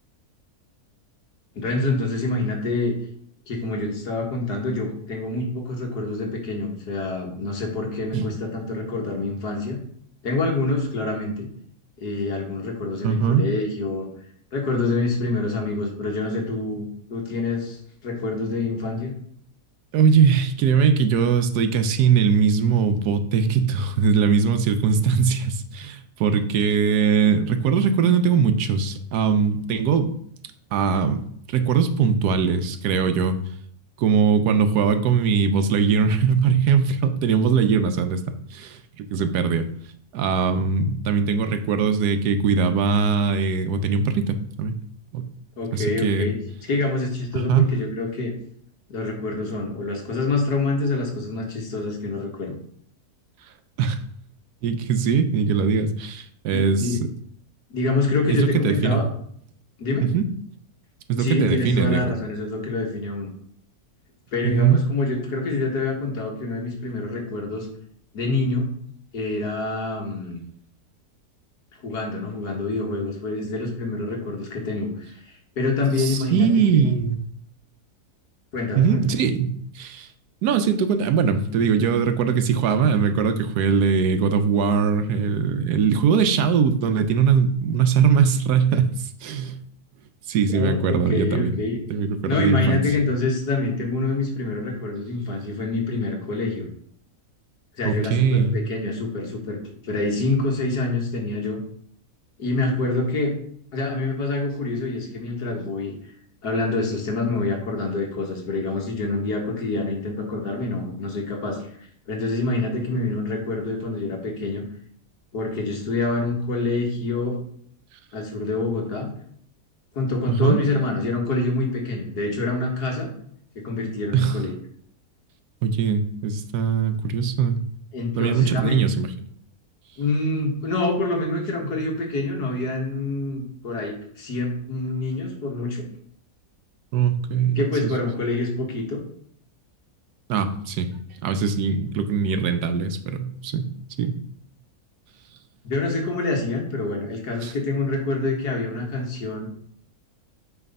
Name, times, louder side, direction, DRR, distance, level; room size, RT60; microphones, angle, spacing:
voice 1, 1.5-2.9 3.5-9.8 10.2-11.5 12.0-14.1 14.5-19.1 45.6-46.3 46.7-48.3 48.9-52.5 56.5-57.0 57.7-59.1 59.8-60.1 61.2-63.3 64.3-67.7 68.1-68.7 69.1-70.4 71.8-76.8 78.5-79.0 90.5-91.8 92.3-96.7 97.8-101.6 102.4-103.3 103.7-106.0 106.4-114.6 115.3-117.4 118.1-119.1 119.9-123.1 123.6-124.5 127.9-128.8 130.0-135.9 137.6-139.0 145.6-149.5, left 3 dB, 80° left, 0 dB, 2.1 m, -26 dB
voice 2, 13.0-13.5 19.9-30.1 30.7-33.4 34.0-39.7 40.1-44.8 45.1-45.2 45.7-46.3 47.3-47.7 53.8-54.0 54.6-57.0 58.3-59.0 60.1-60.2 61.1-62.0 64.4-64.8 76.0-77.2 78.7-80.1 80.4-89.5 90.3-91.5 91.9-92.8 97.8-98.6 120.3-120.6 124.1-124.4 125.6-127.6 128.1-129.1 136.9-137.7 140.3-140.9 141.2-143.7 144.0-144.2 147.4-147.5, right 6 dB, 80° right, 9 dB, 1.3 m, -21 dB
8.3 x 3.3 x 5.3 m, 0.64 s
omnidirectional pair, 1.7 m